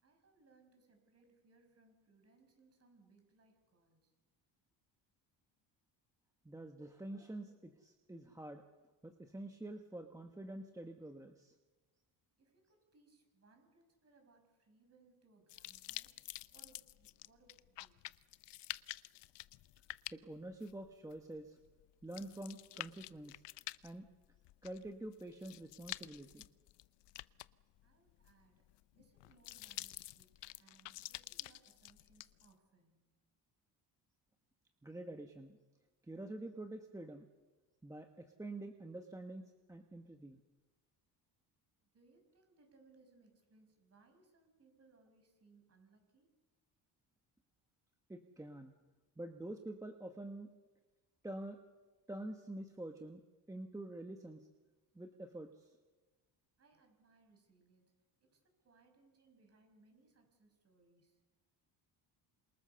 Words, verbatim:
I have learned to separate fear from prudence in some big life calls. Thus, distinctions is, is hard but essential for confident steady progress. If you could teach one principle about free will to a grandchild, what would, what would it be? Take ownership of choices, learn from consequence, and cultivate patience responsibility. I would add listen more than you speak and question your assumptions often. Great addition. Curiosity protects freedom by expanding understandings and empathy. Do you think determinism explains why some people always seem unlucky? It can, but those people often turn, turns misfortune into resilience with efforts. I admire resilience. It's the quiet engine behind many success stories.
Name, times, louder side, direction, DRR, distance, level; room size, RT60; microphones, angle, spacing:
voice 1, 0.0-4.1 12.4-18.1 27.8-33.1 41.9-46.4 56.6-57.9 58.2-61.2, right 3 dB, 35° right, 5 dB, 6.0 m, -69 dB
voice 2, 6.4-8.6 9.0-11.5 20.1-21.6 22.0-23.4 23.8-24.1 24.6-26.5 34.8-35.6 36.0-37.3 37.8-40.4 48.1-48.7 49.2-50.5 51.2-51.6 52.1-53.2 53.5-54.5 54.9-55.8, right 1 dB, 10° right, 5 dB, 1.2 m, -47 dB
sound 1, 15.5-32.5, left 17 dB, 75° left, 0.8 m, -49 dB
28.0 x 27.0 x 6.9 m, 1.2 s
cardioid pair, 155°, 43 cm